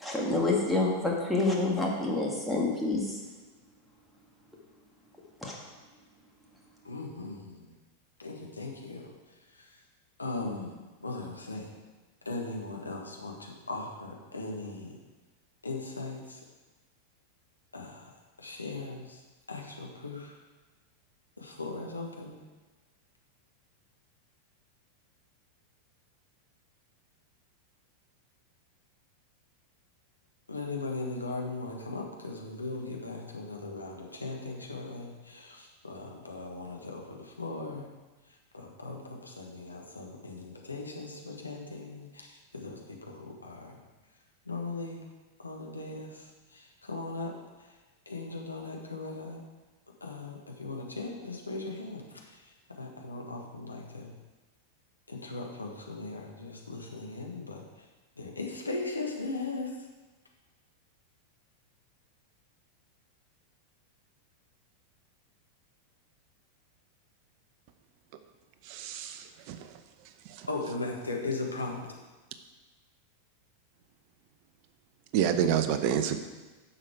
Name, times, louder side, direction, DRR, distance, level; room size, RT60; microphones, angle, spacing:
voice 1, 0.0-3.2 5.4-5.5, left 2 dB, ahead, -3 dB, 1.9 m, -28 dB
voice 2, 6.8-7.7 8.2-9.1 9.5-9.7 10.2-11.7 12.2-14.9 15.6-16.4 17.7-18.1 18.4-19.2 19.5-20.3 21.4-22.4 30.5-37.9 38.5-43.8 44.4-45.0 45.4-47.3 48.0-49.4 50.0-52.4 52.8-54.1 55.1-57.6 58.2-59.7 70.5-71.9, left 3 dB, 80° left, 0 dB, 1.6 m, -38 dB
voice 3, 68.7-69.6 70.4-70.5 75.1-76.2, right 9 dB, 45° right, 9 dB, 0.9 m, -28 dB
10.0 x 6.9 x 4.8 m, 1.2 s
figure-of-eight pair, 90°, 0 cm